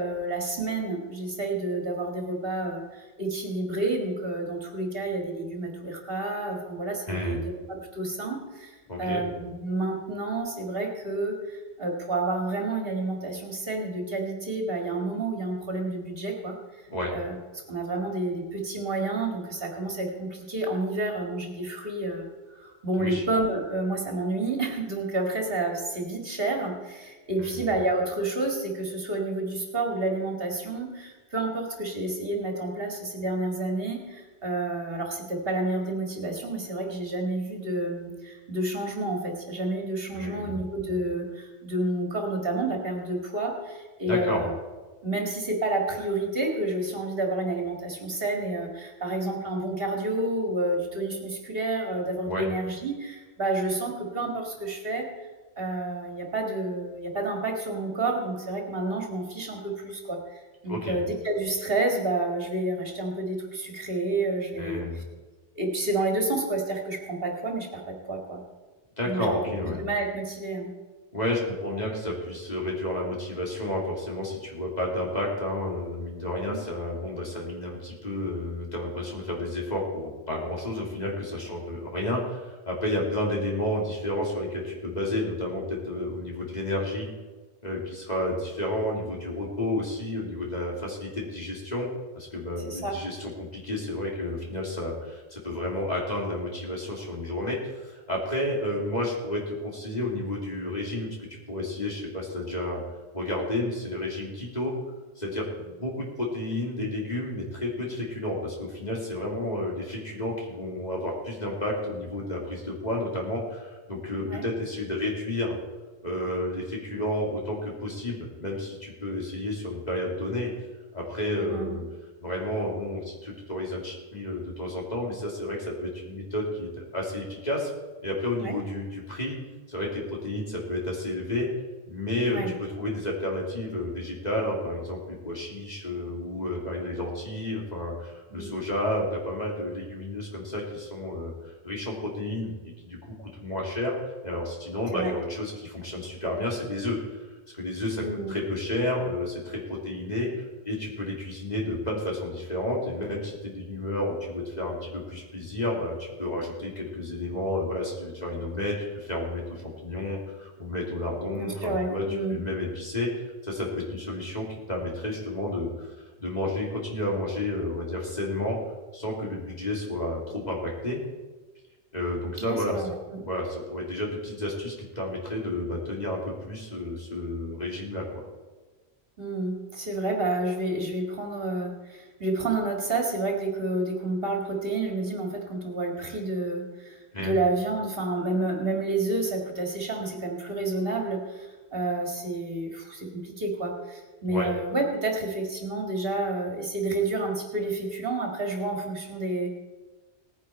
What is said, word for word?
Heu, la semaine, j'essaye de d'avoir des repas, heu, équilibrés, donc heu, dans tous les cas, il y a des légumes à tous les repas, enfin voilà, c'est des des Mmh. repas plutôt sains. Heu, OK. maintenant, c'est vrai que, heu, pour avoir vraiment une alimentation saine et de qualité, bah, il y a un moment où il y a un problème de budget, quoi. Ouais. Heu, parce qu'on a vraiment des des petits moyens, donc ça commence à être compliqué. En hiver, heu, manger des fruits, heu, bon, les Oui. pommes, heu, moi, ça m'ennuie, donc après ça c'est vite cher. Et puis, bah, il y a autre chose, c'est que ce soit au niveau du sport ou de l'alimentation, peu importe ce que j'ai essayé de mettre en place ces dernières années, heu, alors c'est peut-être pas la meilleure des motivations, mais c'est vrai que j'ai jamais vu de de changement, en fait. Il y a jamais eu de changement au Mmh. niveau de de mon corps, notamment de la perte de poids. Et heu, D'accord. même si c'est pas la priorité, que j'ai aussi envie d'avoir une alimentation saine et heu, par exemple un bon cardio ou heu, du tonus musculaire, heu, d'avoir de Ouais. l'énergie, bah, je sens que peu importe ce que je fais, heu, il y a pas de il y a pas d'impact sur mon corps, donc c'est vrai que maintenant je m'en fiche un peu plus, quoi. Donc heu, OK. dès qu'il y a du stress, bah, je vais racheter un peu des trucs sucrés, heu, je vais Mmh. et puis c'est dans les deux sens, quoi. C'est-à-dire que je prends pas de poids, mais je perds pas de poids, quoi. Donc j'ai D'accord, OK, j'ai ouais. du mal à être motivée, hein. Ouais, je comprends bien que ça puisse, heu, réduire la motivation, hein, forcément si tu vois pas d'impact, hein, heu, mine de rien, ça bon, bah, ça mine un petit peu, heu, tu as l'impression de faire des efforts pour pas grand-chose au final, que ça change, heu, rien. Après, il y a plein d'éléments différents sur lesquels tu peux baser, notamment peut-être, heu, au niveau de l'énergie, heu, qui sera différent, au niveau du repos aussi, au niveau de la facilité de digestion. Parce que, bah, C'est une ça. digestion compliquée, c'est vrai qu'au final ça ça peut vraiment atteindre la motivation sur une journée. Après, heu, moi, je pourrais te conseiller au niveau du régime, ce que tu pourrais essayer, je sais pas si tu as déjà regardé, c'est le régime keto. C'est-à-dire beaucoup de protéines, des légumes, mais très peu de féculents. Parce qu'au final, c'est vraiment, heu, les féculents qui vont avoir plus d'impact au niveau de la prise de poids notamment. Donc, heu, Ouais. peut-être essayer de réduire, heu, les féculents autant que possible, même si tu peux essayer sur une période donnée. Après, heu, Mmh. vraiment, bon, si tu t'autorises un cheat meal, heu, de temps en temps, mais ça, c'est vrai que ça peut être une méthode qui est assez efficace. Et après au niveau Ouais. du du prix, c'est vrai que les protéines, ça peut être assez élevé, mais heu, tu Ouais. peux trouver des alternatives, heu, végétales, hein, par exemple les pois chiches, heu, ou heu, bah, les lentilles, enfin le Mmh. soja. Tu as pas mal de légumineuses comme ça qui sont, heu, riches en protéines et qui du coup coûtent moins cher. Et alors sinon, C'est bah, il y a vrai. autre chose qui fonctionne super bien, c'est les œufs. Parce que les œufs, ça coûte très Mmh. peu cher, heu, c'est très protéiné et tu peux les cuisiner de plein de façons différentes. Et même si tu es d'une humeur où tu veux te faire un petit peu plus plaisir, bah, tu peux rajouter quelques éléments, heu, voilà, si tu veux te faire une omelette, tu peux faire omelette aux champignons, omelette au Bien lardon, sûr, enfin ouais. voilà, tu peux Mmh. même épicer. Ça, ça peut être une solution qui te permettrait justement de de manger continuer à manger, heu, on va dire sainement, sans que le budget soit trop impacté. Heu, donc ça, Ouais, c'est voilà, vrai, c ouais. Mmh. voilà, ça pourrait être déjà de petites astuces qui te permettraient de, bah, tenir un peu plus, heu, ce régime-là, quoi. Mmh. C'est vrai, bah, je vais je vais prendre, heu, je vais prendre en note ça. C'est vrai que dès que dès qu'on me parle protéines, je me dis: «Mais en fait, quand on voit le prix de de Mmh. la viande, enfin même, même les œufs, ça coûte assez cher, mais c'est quand même plus raisonnable». Heu, c'est c'est compliqué, quoi. Mais Ouais. heu, ouais, peut-être effectivement déjà, heu, essayer de réduire un petit peu les féculents. Après, je vois en fonction des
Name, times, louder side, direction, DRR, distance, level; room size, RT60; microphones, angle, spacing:
voice 1, 0.0-16.8 17.1-44.5 45.0-55.1 55.6-65.0 65.6-68.4 69.0-69.4 69.6-70.7 76.4-76.6 92.7-93.0 114.2-114.4 121.3-121.7 128.4-128.6 132.3-132.5 138.3-138.5 144.9-145.1 148.0-148.3 161.3-162.4 172.4-173.2 179.2-199.5, right 2 dB, 55° right, 1 dB, 2.1 m, -30 dB
voice 2, 7.1-7.4 8.9-9.2 16.9-17.1 23.0-23.2 27.4-27.6 40.1-40.5 44.1-44.4 52.2-52.4 60.7-60.9 64.6-65.0 69.0-69.8 71.1-87.1 87.6-91.9 92.1-102.8 103.1-104.7 105.2-115.6 116.0-120.5 120.9-121.8 122.2-127.7 128.0-129.4 129.7-131.5 131.9-147.0 147.5-163.1 163.4-168.6 168.9-171.0 171.9-172.8 173.2-178.2 187.1-187.4 194.3-194.5, left 1 dB, 40° left, -2 dB, 2.9 m, -31 dB
18.0 x 10.0 x 4.3 m, 1.3 s
omnidirectional pair, 1.2 m